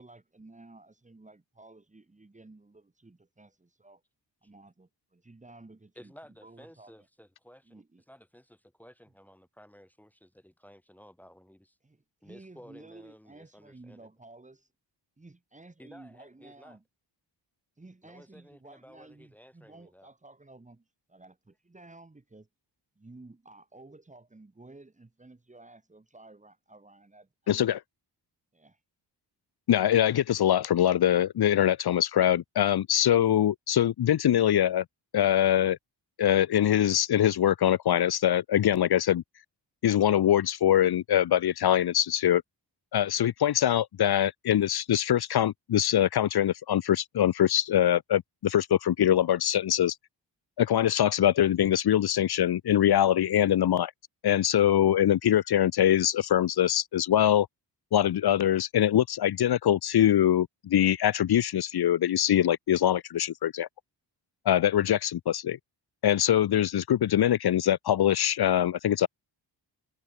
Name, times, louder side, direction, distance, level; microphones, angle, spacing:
voice 1, 0.0-4.0 4.4-6.1 6.4-6.9 7.6-8.0 11.8-14.7 15.2-16.8 17.8-22.5 22.9-27.8 28.5-28.8, right 2 dB, 15° right, 3.3 m, -53 dB
voice 2, 5.9-11.8 12.2-14.1 15.8-16.8 18.0-20.1, equal, 5° left, 4.7 m, -54 dB
voice 3, 27.5-27.8 29.7-34.8 35.1-35.8 36.2-39.2 39.8-42.4 42.9-49.9 50.6-53.9 54.2-57.5 57.9-63.7 64.5-65.6 66.0-69.1, left 11 dB, 55° left, 0.8 m, -23 dB
wide cardioid pair, 180°, 45 cm